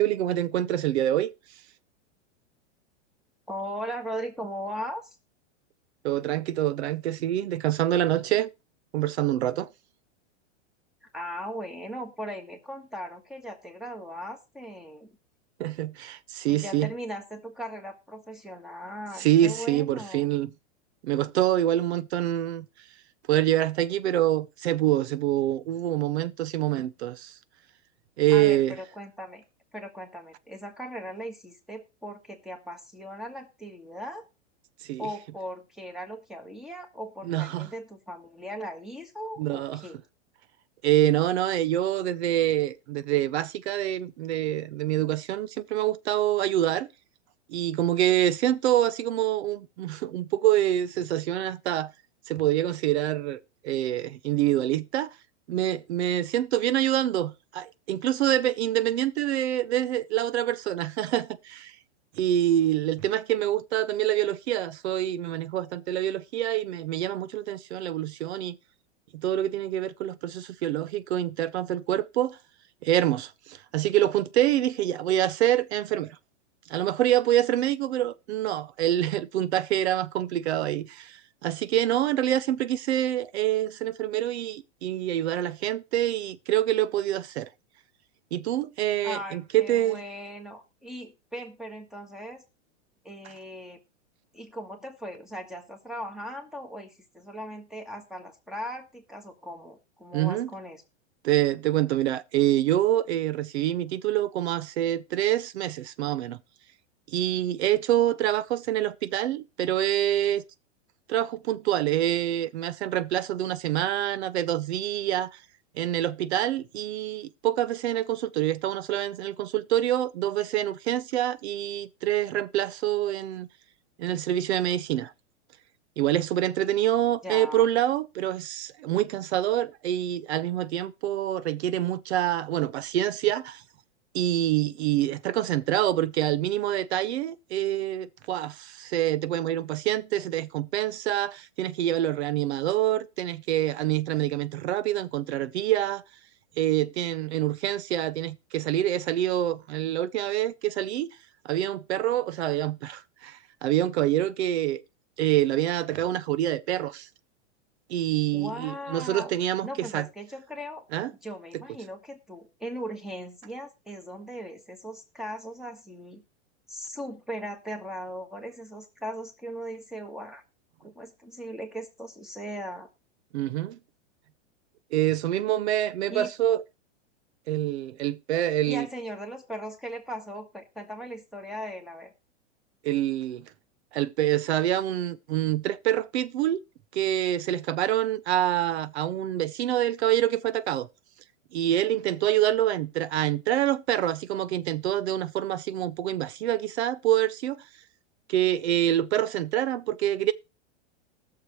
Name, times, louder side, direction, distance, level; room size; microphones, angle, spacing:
voice 1, 0.0-1.3 6.0-8.5 8.9-9.7 15.6-16.9 19.2-20.5 21.0-22.7 23.3-27.3 28.2-28.8 34.8-35.1 37.2-37.7 39.4-39.8 40.8-46.9 47.5-51.9 52.3-55.1 55.5-61.8 62.1-68.6 69.1-72.4 72.8-76.2 76.7-87.5 88.3-90.0 100.1-100.5 101.2-106.4 107.1-110.4 111.1-115.4 115.7-123.5 124.0-125.1 126.0-133.6 134.1-146.0 146.6-151.1 151.4-154.8 155.2-157.1 157.9-160.1 160.9-161.1 173.3-173.8 174.9-176.6 177.5-178.9 182.8-183.5 183.9-186.6 186.9-190.9 191.5-197.6 198.3-200.3, right 13 dB, 65° right, 0.7 m, -26 dB
voice 2, 3.5-5.0 11.1-15.1 16.5-20.3 28.3-29.4 29.7-34.3 35.0-40.0 89.0-92.4 93.0-93.8 94.3-100.8 127.2-127.7 158.3-159.3 159.6-160.8 161.2-166.2 166.7-170.4 170.8-172.9 176.1-176.3 178.7-182.1, equal, ahead, 1.6 m, -38 dB
19.5 x 6.7 x 3.1 m
supercardioid pair, 155°, 35 cm